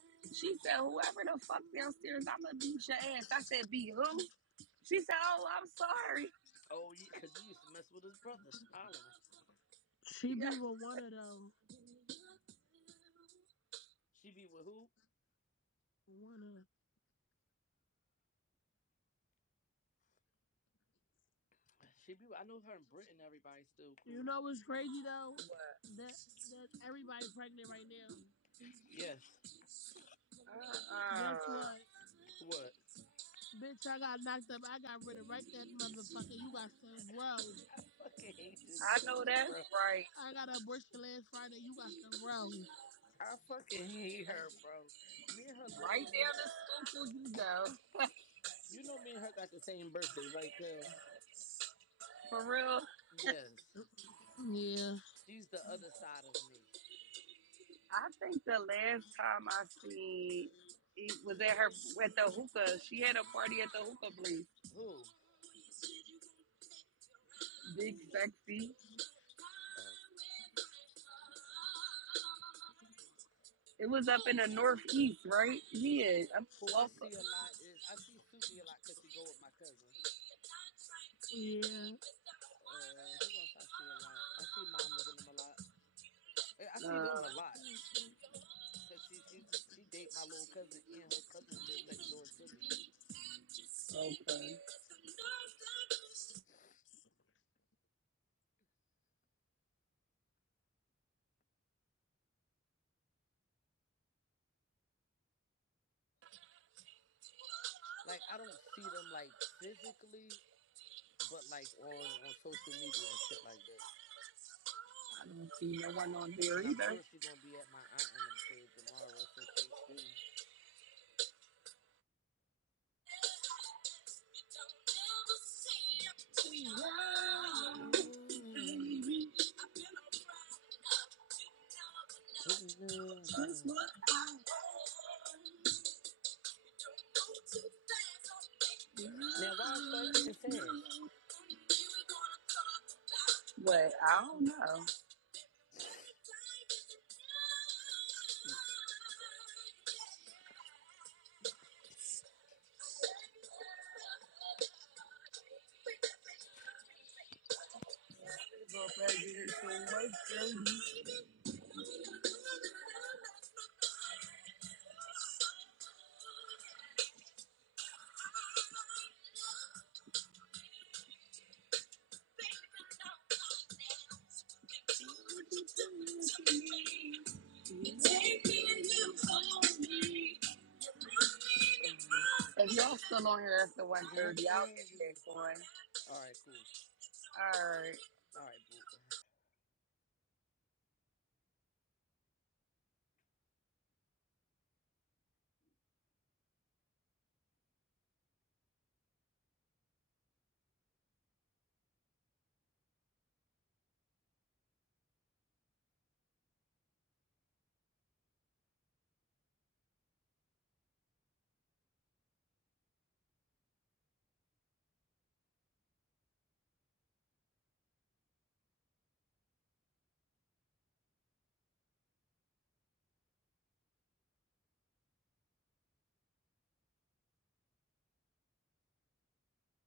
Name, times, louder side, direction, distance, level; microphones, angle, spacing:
voice 1, 0.0-4.3 4.8-6.3 10.3-10.6 11.7-12.4 13.2-13.3 13.7-13.9 25.4-26.2 26.7-26.8 27.2-27.3 27.6-27.8 28.1-28.2 28.6-28.8 29.7-30.1 30.3-32.6 33.2-33.5 35.1-36.6 37.4-37.5 38.8-40.2 41.8-42.9 45.1-49.0 51.4-51.7 52.0-53.3 54.0-54.4 56.3-56.5 56.7-60.5 61.0-64.8 65.5-66.2 66.7-66.8 67.3-69.1 69.4-73.1 73.8-76.9 77.2-77.5 77.8-77.9 78.4-78.6 79.1-79.2 79.9-85.5 86.0-86.5 86.8-87.3 87.9-89.1 89.5-89.6 90.0-90.3 90.9-91.2 91.5-92.2 92.6-96.4 106.2-106.6 106.9-107.0 107.2-108.4 108.8-109.1 109.8-109.9 110.8-111.3 111.9-112.4 112.7-117.3 118.0-121.3 121.7-121.8 123.1-132.6 132.9-133.0 133.3-145.0 145.3-145.5 145.8-146.0 146.3-154.7 155.1-157.2 157.5-157.8 158.3-167.3 167.8-169.8 170.1-171.9 172.4-174.4 174.7-184.7 185.0-186.1 186.7-186.9 187.2-188.1 189.1-189.2, right 9 dB, 65° right, 0.4 m, -40 dB
voice 2, 6.7-9.1 14.1-14.9 21.7-24.3 28.6-29.4 29.8-30.2 30.7-30.9 32.3-32.7 36.5-37.3 37.7-38.9 39.5-39.6 43.1-46.3 47.3-47.6 48.7-50.9 53.1-53.6 55.3-56.6 64.7-65.4 69.7-70.0 76.6-79.9 82.6-85.6 86.6-87.6 88.9-92.7 96.5-96.8 108.0-109.3 109.6-110.4 111.2-113.8 116.5-120.2 127.5-129.1 132.4-134.0 139.1-140.9 144.3-144.4 145.7-146.2 148.4-148.6 151.4-151.5 152.0-152.6 156.5-157.5 158.1-158.4 184.0-185.1 186.1-186.6 188.3-189.2, left 3 dB, 40° left, 3.2 m, -53 dB
voice 3, 10.0-11.5 16.1-16.7 24.1-25.4 25.9-26.2 26.4-28.3 31.1-31.8 33.5-37.6 40.2-42.7 53.8-55.2 60.5-60.7 68.8-69.0 72.8-73.1 81.3-82.0 87.6-88.1 89.4-89.8 90.3-90.4 92.0-92.1 95.6-95.7, left 3 dB, 65° left, 1.8 m, -46 dB
head